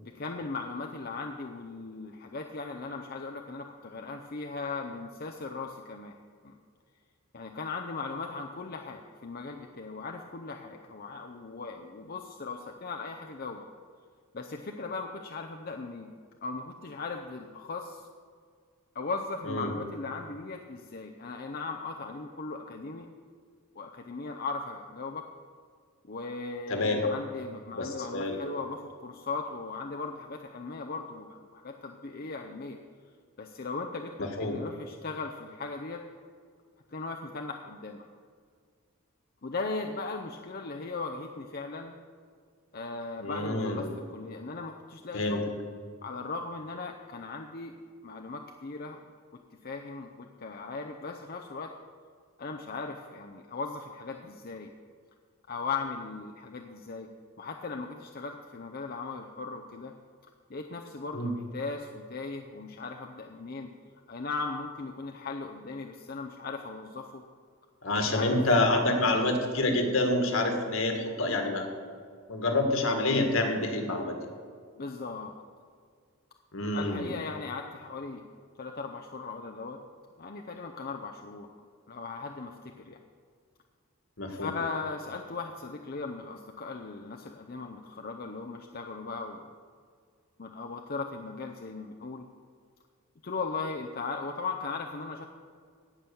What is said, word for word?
بكم المعلومات اللي عندي والحاجات يعني اللي انا مش عايز اقول لك ان انا كنت غرقان فيها من ساسر راسي كمان. يعني كان عندي معلومات عن كل حاجه في المجال بتاعي وعارف كل حاجه، وبص لو سالتني على اي حاجه جاوب. بس الفكره بقى ما كنتش عارف ابدا منين، او ما كنتش عارف بالاخص اوظف المعلومات اللي عندي ديت ازاي. انا اي نعم اه تعليمي كله اكاديمي واكاديميا اعرف اجاوبك، وعندي تمام عندي بس معلومات حلوه وباخد كورسات، وعندي برضه حاجات علميه برضه وحاجات تطبيقيه علميه. بس لو انت جيت قلت لي روح مفهوم اشتغل في الحاجه ديت هتلاقيني واقف متنح قدامك. وده بقى المشكله اللي هي واجهتني فعلا آه بعد ما خلصت امم الكليه، ان انا ما كنتش لاقي شغل، فهمت على الرغم ان انا كان عندي معلومات كتيره كنت فاهم وكنت عارف، بس في نفس الوقت انا مش عارف يعني اوظف الحاجات دي ازاي او اعمل الحاجات دي ازاي. وحتى لما جيت اشتغلت في مجال العمل الحر وكده لقيت نفسي برضه محتاس وتايه ومش عارف ابدا منين. اي نعم ممكن يكون الحل قدامي بس انا مش عارف اوظفه. عشان انت عندك معلومات كتيرة جدا ومش عارف ان هي تحطها، يعني ما ما جربتش عمليا تعمل ايه المعلومات دي. بالظبط. فالحقيقه امم يعني قعدت حوالي تلات اربع شهور على الوضع دوت، يعني تقريبا كان اربع شهور لو على حد ما افتكر يعني. مفهوم فسالت واحد صديق ليا من الاصدقاء الناس القديمه المتخرجه اللي هم اشتغلوا بقى ومن اباطره المجال زي ما بنقول. قلت له والله انت عارف، هو طبعا كان عارف ان انا شاطر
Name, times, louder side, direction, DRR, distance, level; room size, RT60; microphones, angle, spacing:
voice 1, 0.0-6.2 6.4-6.5 7.3-13.7 14.3-16.1 16.4-18.1 18.9-23.1 23.8-25.2 26.0-32.8 33.4-36.0 36.9-38.1 39.4-42.0 42.7-45.5 46.0-47.7 48.0-49.0 49.6-51.7 52.4-54.7 55.5-57.1 57.4-59.9 60.5-63.7 64.1-67.2 67.9-68.8 74.8-75.3 76.7-78.2 78.6-79.8 80.2-81.5 81.9-83.0 84.3-89.4 90.4-92.2 93.2-95.3, left 4 dB, 45° left, 3 dB, 0.6 m, -38 dB
voice 2, 26.7-27.0 27.7-28.4 34.2-34.6 43.2-44.0 45.1-45.5 61.1-61.3 67.8-71.7 72.3-74.2 76.5-77.1 84.2-84.5, left 2 dB, 65° left, 3 dB, 1.9 m, -27 dB
17.5 x 6.1 x 7.0 m, 2.1 s
head